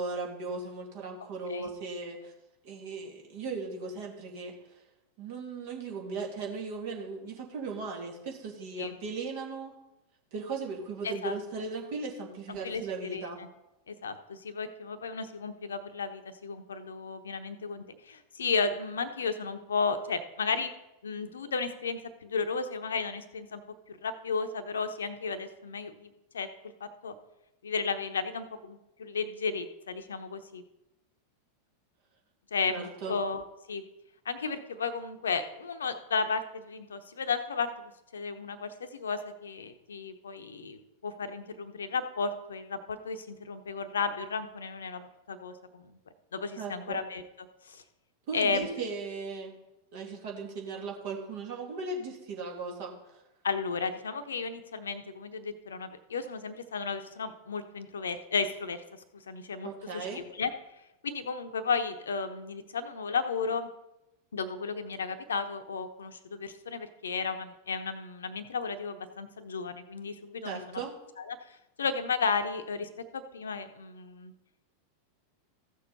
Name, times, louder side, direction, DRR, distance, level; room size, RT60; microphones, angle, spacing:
voice 1, 0.0-2.3 2.6-4.5 5.2-9.7 10.3-13.4 32.7-33.1 46.6-47.0 48.3-49.5 49.9-52.9 59.6-60.2 70.4-70.9, right 4 dB, 50° right, 0 dB, 2.4 m, -37 dB
voice 2, 11.0-11.3 12.5-13.5 13.9-20.7 21.0-23.6 23.9-26.5 26.8-27.1 27.6-30.6 32.5-33.8 34.2-46.0 46.3-47.8 48.3-48.7 53.4-58.8 59.1-60.5 61.0-63.7 64.3-70.8 71.2-74.3, left 5 dB, 70° left, 9 dB, 0.9 m, -34 dB
15.0 x 6.6 x 4.1 m, 0.94 s
figure-of-eight pair, 90°, 0 cm